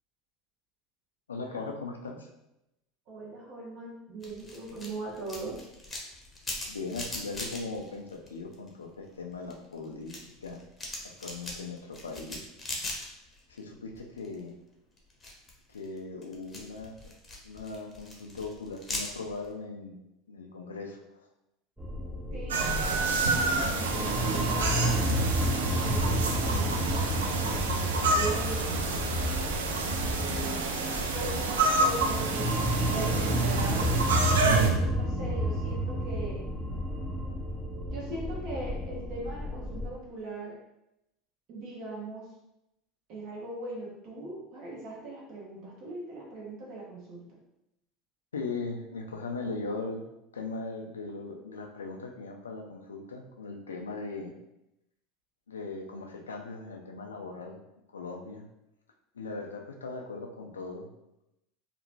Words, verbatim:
Hola, Caro, ¿cómo estás? Hola, Holman. Bien, ¿y tú? ¿Cómo va todo? Bien, aquí algo como pensativo con todo este tema de la política actualmente en nuestro país. Si supiste que, que hubo una, una consulta popular que no aprobaron en, en el Congreso. Sí, sí, eh, fue una cosa bastante grave. No sé, yo siento que, yo siento que el tema de la consulta popular, digamos, es algo bueno. Tú realizaste las preguntas, tú leíste las preguntas de la consulta. Sí, mi esposa me leyó el tema de, de lo- de las preguntas que iban para la consulta con el tema de, de cómo hacer cambios en el tema laboral en Colombia. Y la verdad, pues estaba de acuerdo con todo.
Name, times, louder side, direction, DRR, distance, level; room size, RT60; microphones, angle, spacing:
voice 1, 1.3-2.3 6.7-10.6 11.0-12.5 13.5-14.5 15.7-17.1 17.4-20.0 20.3-21.3 48.3-50.1 50.3-54.3 55.5-57.6 57.9-58.5 59.1-60.9, left 3 dB, 85° left, 2 dB, 0.3 m, -39 dB
voice 2, 3.1-5.6 22.3-22.6 23.2-25.0 25.8-29.5 29.9-32.5 32.9-36.4 37.9-40.5 41.5-42.3 43.1-47.4, right 2 dB, 55° right, -3 dB, 0.9 m, -40 dB
sound 1, 4.2-8.8 9.1-13.6 13.9-14.5 15.0-19.5, left 2 dB, 20° left, 0.7 m, -40 dB
sound 2, 21.8-39.9, equal, 10° right, 0.5 m, -31 dB
sound 3, 22.5-34.7, right 3 dB, 80° right, 0.3 m, -29 dB
2.9 x 2.1 x 2.7 m, 0.88 s
hypercardioid pair, 80°, 0 cm